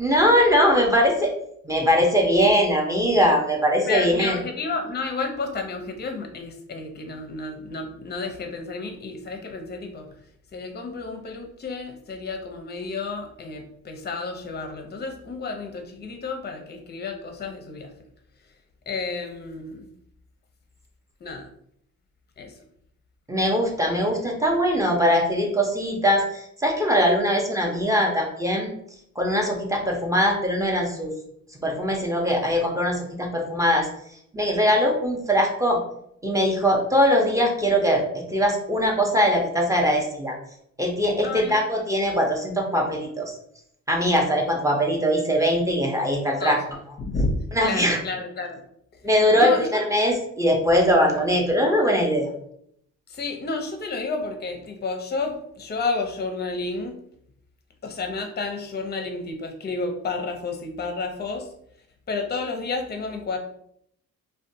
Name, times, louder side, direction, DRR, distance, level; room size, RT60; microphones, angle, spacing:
voice 1, 0.0-1.3 1.6-4.4 23.3-28.7 29.2-31.1 31.6-33.9 34.3-35.8 36.2-40.4 40.8-43.3 43.9-46.6 47.5-48.0 49.0-52.3, equal, 10° right, 0 dB, 0.6 m, -21 dB
voice 2, 3.9-10.1 10.5-17.9 18.9-19.9 21.2-21.5 22.4-22.6 41.2-41.6 46.4-46.6 47.0-47.3 47.6-48.6 49.3-49.8 53.1-56.9 57.8-61.5 62.1-63.4, left 3 dB, 35° left, 4 dB, 0.6 m, -31 dB
2.5 x 2.2 x 2.6 m, 0.71 s
cardioid pair, 90°, 30 cm